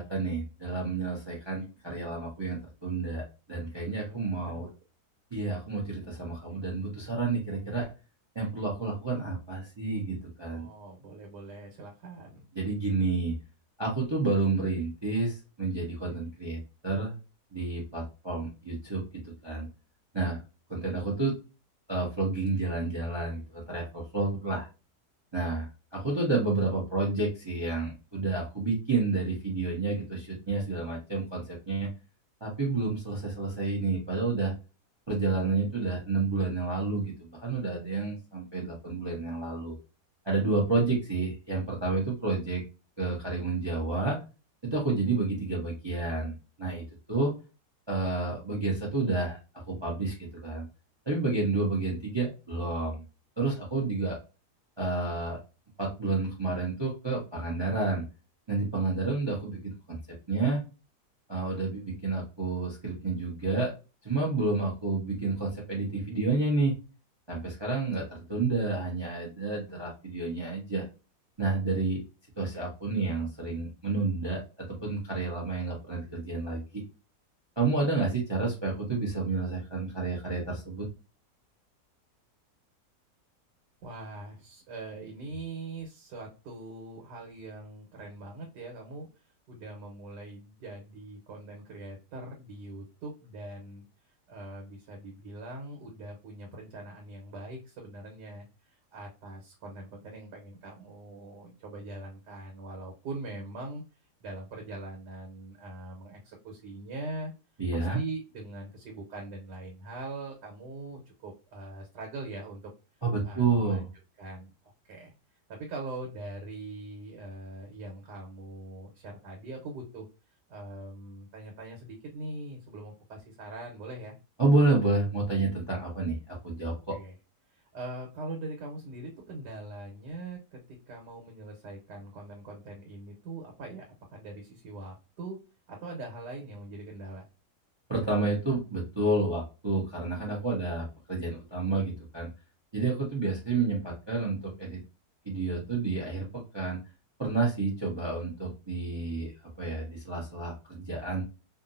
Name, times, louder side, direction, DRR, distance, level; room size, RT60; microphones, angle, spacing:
voice 1, 0.0-3.2 3.5-4.7 5.3-7.9 8.3-10.7 12.5-13.3 13.8-17.1 17.5-19.7 20.1-20.4 20.7-21.4 21.9-24.7 25.3-31.9 32.4-34.5 35.1-39.7 40.2-42.6 43.0-44.2 44.6-46.3 46.6-47.3 47.9-49.4 49.7-50.7 51.1-53.0 53.4-54.2 54.8-55.4 55.8-58.0 58.5-60.0 60.3-60.6 61.3-63.7 64.0-66.7 67.3-70.9 71.4-72.0 72.4-74.4 74.7-76.8 77.6-80.9 107.6-108.0 113.0-113.9 124.4-126.9 137.9-142.3 142.7-144.8 145.3-146.8 147.2-149.3 149.6-151.2, right 3 dB, 35° right, -1 dB, 0.4 m, -30 dB
voice 2, 4.0-4.6 10.5-12.5 83.8-93.8 94.3-103.8 104.2-107.3 107.7-112.7 113.2-113.8 114.2-114.5 114.8-115.1 115.5-120.1 120.5-124.2 126.9-127.1 127.5-133.9 134.1-135.4 135.7-137.2, right 2 dB, 85° right, 1 dB, 1.4 m, -42 dB
2.7 x 2.5 x 2.5 m, 0.30 s
omnidirectional pair, 1.8 m